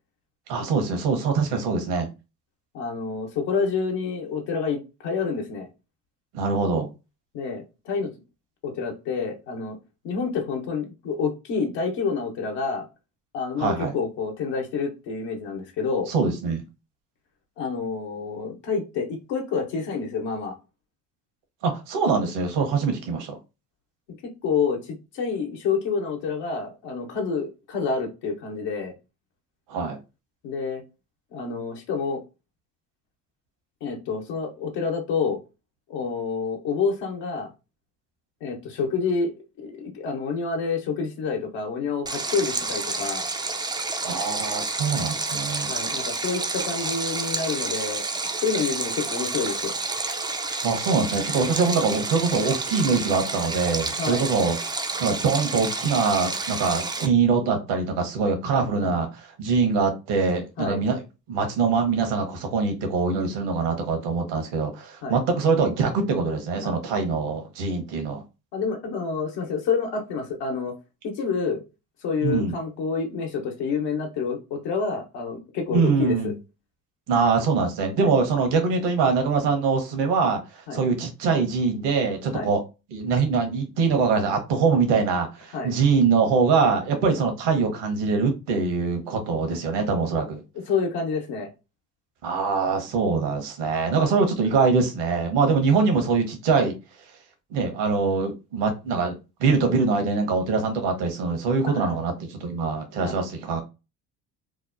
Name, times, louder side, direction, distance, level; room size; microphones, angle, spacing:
voice 1, 0.5-2.1 6.3-6.9 13.6-13.9 16.1-16.6 21.6-23.4 29.7-30.0 44.0-45.7 50.6-54.6 55.0-59.1 59.4-61.0 61.3-68.2 72.2-72.5 75.7-76.4 77.1-82.6 82.9-90.4 92.2-96.7 97.5-99.1 99.4-103.6, right 4 dB, 65° right, 0.9 m, -23 dB
voice 2, 2.7-5.7 7.3-8.1 8.6-9.8 10.0-12.8 13.3-16.1 17.6-20.5 24.4-24.8 25.1-28.9 30.4-30.8 31.3-32.2 33.8-35.4 35.9-37.5 38.4-39.3 39.6-43.3 45.7-48.0 48.4-49.7 51.6-51.7 54.0-54.2 58.8-59.1 60.6-60.8 65.0-65.2 66.6-66.7 68.5-70.7 71.0-71.6 72.0-76.3 78.0-78.1 80.7-80.8 82.3-82.5 85.5-85.7 90.7-91.5 92.7-92.8 93.9-94.2 101.7-102.0 103.0-103.1, left 5 dB, 70° left, 1.0 m, -28 dB
Stream, 42.1-57.1, right 3 dB, 10° right, 0.3 m, -29 dB
2.9 x 2.0 x 2.5 m
hypercardioid pair, 60°, 45 cm